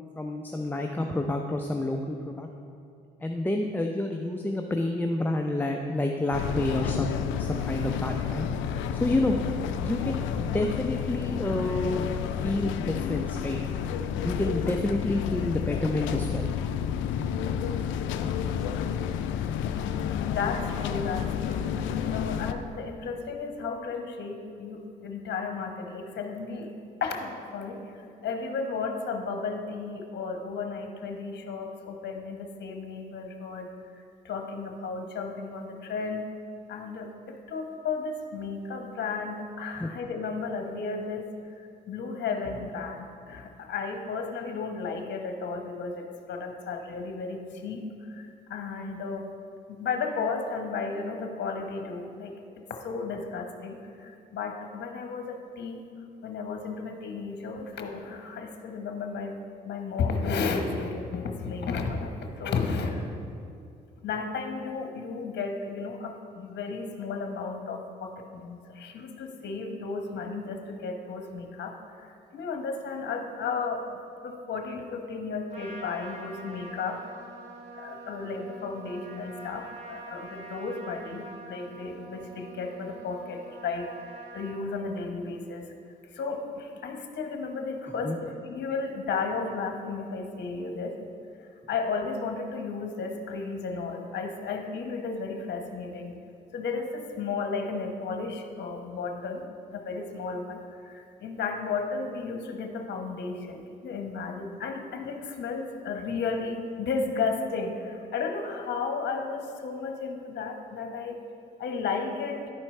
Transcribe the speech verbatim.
from some Nykaa product or some local product, and then uh, you're using a premium brand like, like Lakme or some some kind of that brand. So you know you can definitely uh, feel difference, right? You can definitely feel the betterment as well. That's true, that's true. You know, and the interesting is how trend shape you entire market. Like suddenly, sorry, everyone wants a bubble tea or overnight twenty shops open in the same neighborhood, talking about jumping on the trend. And uh, if you talk about this makeup brand, I remember earlier this Blue Heaven brand. I personally don't like it at all because its products are really very cheap and uh, by the cost and by you know the quality too. Like it's so disgusting. But when I was a teen, when I was into my teenager, so I still remember my my mom using this makeup. So that time you you get you know a very small amount of pocket money. So I used to save those money just to get those makeup. Do you understand? A, a fourteen to fifteen year kid buying those makeup, uh, uh, like the foundation and stuff, uh, with those money, like they, which they get for the pocket, right? To use on the daily basis. So I still remember that first, you will die of laughing if I say you this. I always wanted to use this creams and all. I, I feel it is very fascinating. So there is a small, like a nail polish uh, bottle, the very small one. In that bottle, we used to get the foundation. Can you imagine? And and it smells really disgusting. I don't know how I was so much into that that I I like it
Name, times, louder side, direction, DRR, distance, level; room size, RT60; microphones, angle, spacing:
voice 1, 0.2-2.5 3.2-8.5 8.9-9.4 9.8-12.0 12.4-13.6 14.2-16.5 39.8-39.9 88.0-88.2, left 2 dB, 10° left, 3 dB, 0.5 m, -29 dB
sound 1, 6.3-22.5, left 8 dB, 75° left, 0.4 m, -30 dB
voice 2, 20.3-26.7 27.0-36.2 36.7-49.3 49.7-55.9 56.2-59.4 59.6-63.1 64.0-73.9 74.2-77.0 77.7-85.7 86.1-91.0 91.4-96.2 96.5-111.2 111.6-112.4, left 4 dB, 60° left, 4 dB, 1.0 m, -34 dB
Trumpet, 75.5-84.6, right 2 dB, 35° right, 2.0 m, -45 dB
11.0 x 4.4 x 4.3 m, 2.5 s
supercardioid pair, 60°, 20 cm